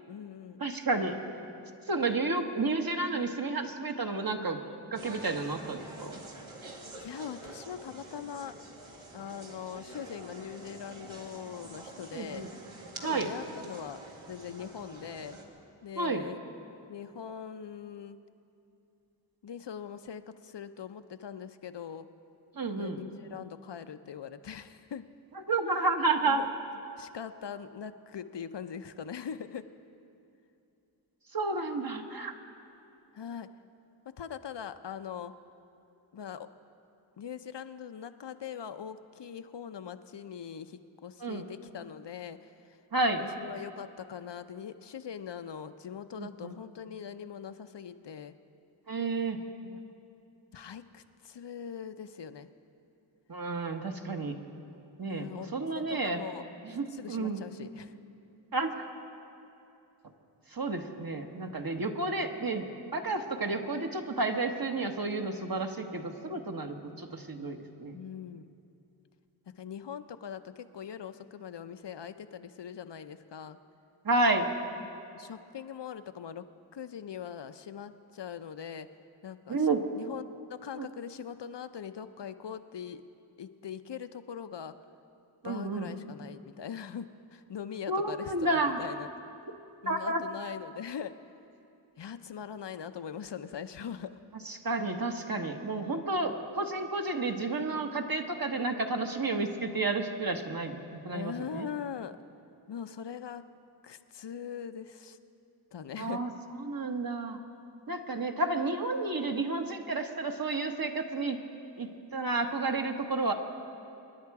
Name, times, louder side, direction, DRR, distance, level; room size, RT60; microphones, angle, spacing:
voice 1, 0.1-0.6 6.9-8.5 9.1-12.5 13.0-14.0 14.3-15.4 15.8-16.4 16.9-18.2 19.4-22.1 22.8-25.1 26.3-26.5 27.0-29.6 33.1-33.5 34.2-35.3 36.1-36.5 37.2-42.4 42.7-42.8 43.1-48.3 49.6-49.8 50.5-52.5 55.1-55.5 55.9-56.4 56.9-57.9 67.9-68.5 69.5-73.6 74.8-74.9 75.1-76.4 76.7-78.9 79.2-79.6 79.9-83.0 83.4-84.7 85.4-89.1 89.8-91.1 92.0-94.2 101.1-102.2 102.7-103.5 103.8-105.2 105.7-106.2, left 8 dB, 60° left, 11 dB, 0.8 m, -41 dB
voice 2, 0.6-1.2 1.9-4.6 4.9-6.2 12.1-12.5 13.0-13.3 16.0-16.3 22.5-23.0 25.3-26.4 31.3-32.3 41.2-41.4 42.9-43.2 46.2-46.5 48.9-49.5 53.3-54.3 55.0-56.2 56.6-57.5 58.5-58.8 60.5-68.0 74.0-74.5 79.5-79.8 80.7-80.9 85.4-85.9 87.9-88.8 89.9-90.2 94.4-101.7 106.0-106.3 106.6-107.4 107.9-111.4 111.8-113.3, right 3 dB, 45° right, 4 dB, 1.4 m, -31 dB
sound 1, 4.9-15.4, right 2 dB, 75° right, 2.0 m, -47 dB
24.5 x 10.5 x 4.8 m, 2.7 s
cardioid pair, 40°, 48 cm